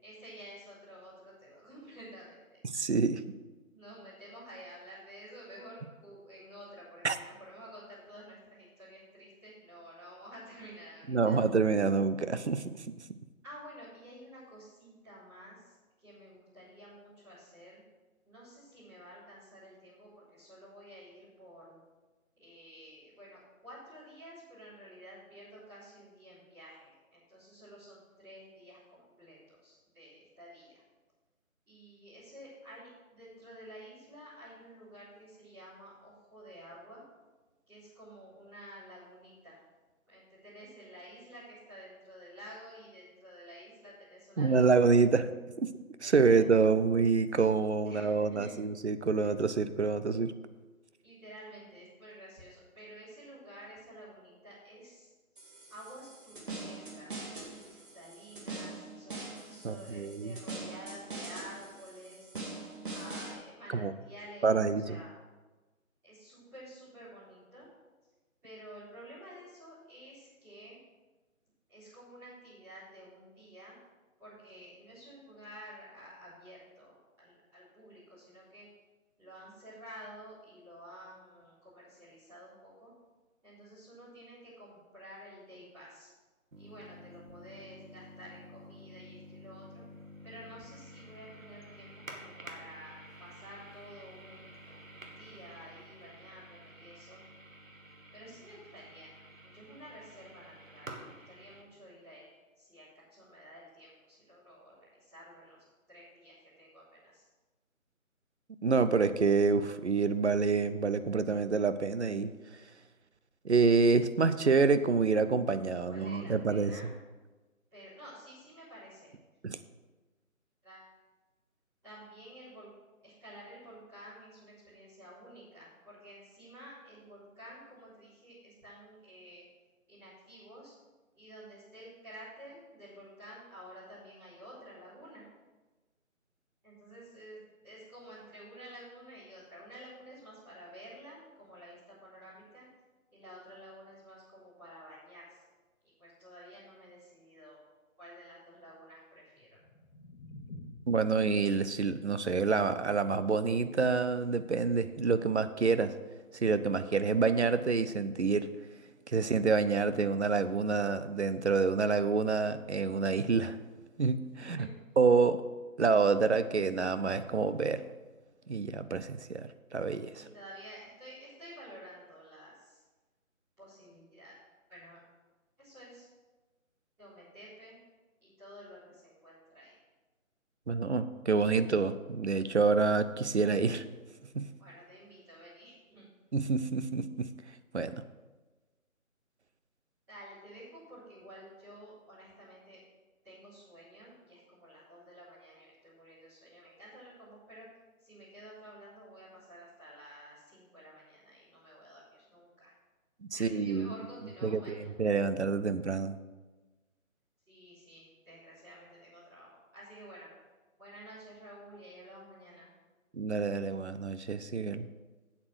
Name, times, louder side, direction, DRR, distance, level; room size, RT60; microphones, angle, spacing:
voice 1, 0.0-2.9 3.7-11.3 13.4-17.8 18.2-21.8 22.4-30.8 31.7-37.0 37.7-39.6 40.1-45.0 46.0-46.6 47.8-48.5 51.0-55.1 55.7-62.3 62.9-65.2 66.0-67.7 68.4-70.8 71.7-73.7 74.2-78.7 79.2-82.9 83.4-86.1 86.6-89.8 90.2-94.6 94.9-97.2 98.1-107.3 115.7-117.0 117.7-119.1 120.6-120.9 121.8-122.7 123.0-129.4 129.9-130.7 131.1-135.3 136.6-142.7 143.1-145.5 145.8-147.6 148.0-149.6 164.2-164.7 170.1-172.8 173.6-174.3 174.7-175.0 175.6-176.1 177.0-177.8 178.2-179.7 184.6-186.0 190.1-192.8 193.2-197.7 198.0-202.7 203.3-205.1 207.5-210.3 210.8-212.7, equal, 5° right, -15 dB, 3.9 m, -51 dB
voice 2, 2.7-3.2 7.0-7.2 11.1-12.6 44.4-45.3 45.6-45.7 46.0-50.3 59.6-60.3 63.7-63.9 64.4-65.0 108.6-112.3 113.4-116.8 119.4-119.6 150.9-156.0 156.3-158.5 159.1-163.6 164.0-164.7 165.0-165.4 165.8-167.8 168.5-170.2 180.7-183.8 184.3-184.5 186.3-187.3 187.7-188.0 203.3-203.9 204.4-206.2 213.1-214.9, right 4 dB, 55° right, 12 dB, 0.7 m, -27 dB
sound 1, 55.4-63.4, right 2 dB, 35° right, 2.2 m, -43 dB
sound 2, 86.5-101.6, right 1 dB, 70° right, 1.8 m, -51 dB
sound 3, 149.3-155.4, left 2 dB, 65° left, 2.8 m, -53 dB
8.5 x 7.9 x 6.3 m, 1.2 s
figure-of-eight pair, 160°, 42 cm